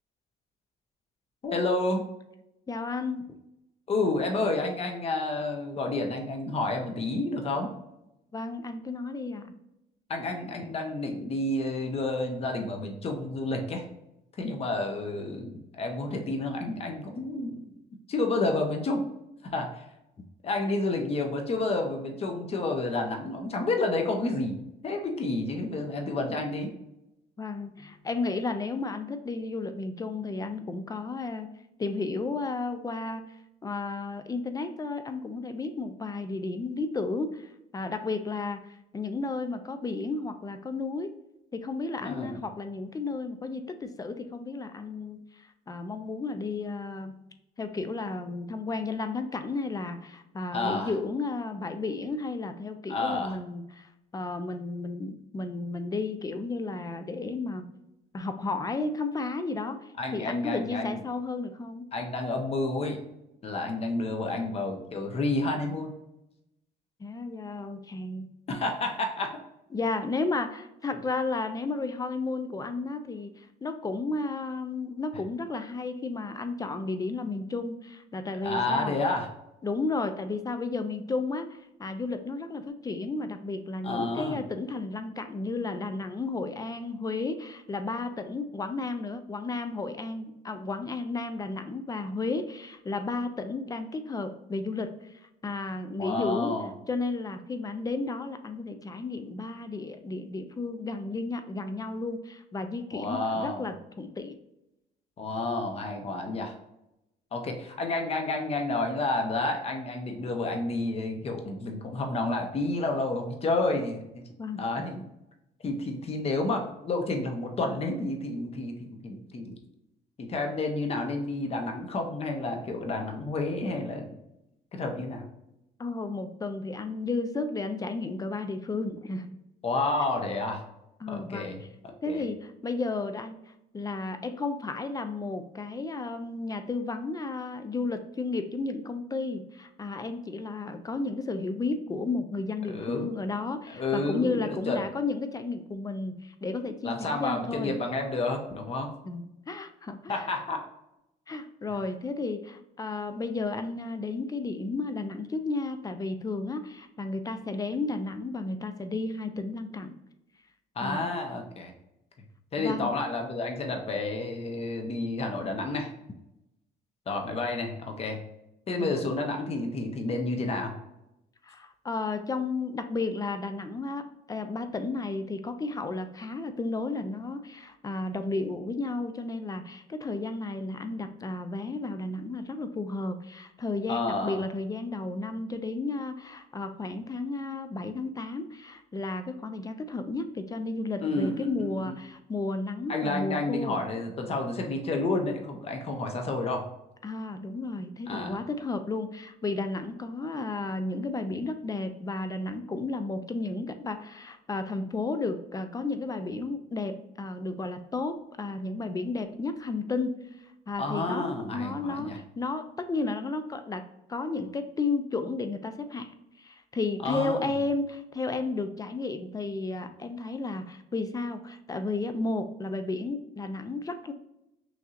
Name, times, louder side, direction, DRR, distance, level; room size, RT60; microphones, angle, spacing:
voice 1, 1.4-2.0 3.9-7.7 10.1-13.8 14.4-17.6 18.1-19.1 19.5-19.8 20.4-24.6 24.8-26.7 42.0-42.3 50.5-50.9 52.9-53.4 60.0-61.0 61.9-63.0 63.4-65.9 68.5-69.4 70.9-71.0 78.4-79.3 83.8-84.4 96.0-96.7 102.9-103.7 105.2-106.5 107.3-114.2 114.6-115.0 115.6-119.5 120.2-124.1 124.7-125.2 129.6-130.6 131.1-131.6 132.1-132.2 142.7-143.1 143.7-144.8 146.8-148.9 150.1-150.6 151.7-151.8 160.8-161.7 162.5-165.9 167.1-168.2 168.7-170.7 183.9-184.4 191.0-192.0 192.9-196.6 198.1-198.4 210.8-212.2 217.0-217.5, left 2 dB, 35° left, 3 dB, 0.9 m, -30 dB
voice 2, 2.7-3.4 8.3-9.5 27.4-31.5 31.8-33.2 33.6-41.1 41.5-47.2 47.6-57.7 58.1-61.9 67.0-68.3 69.7-79.0 79.6-95.1 95.4-96.5 96.9-104.4 114.4-115.0 125.8-129.3 131.0-131.7 132.0-133.4 133.7-147.7 149.1-150.3 151.3-159.9 160.8-161.1 162.6-162.9 168.8-169.0 171.4-174.0 174.3-193.8 197.0-210.2 210.7-213.8 214.1-224.1, left 3 dB, 20° left, 9 dB, 0.5 m, -33 dB
5.9 x 2.8 x 2.5 m, 0.88 s
cardioid pair, 110°, 17 cm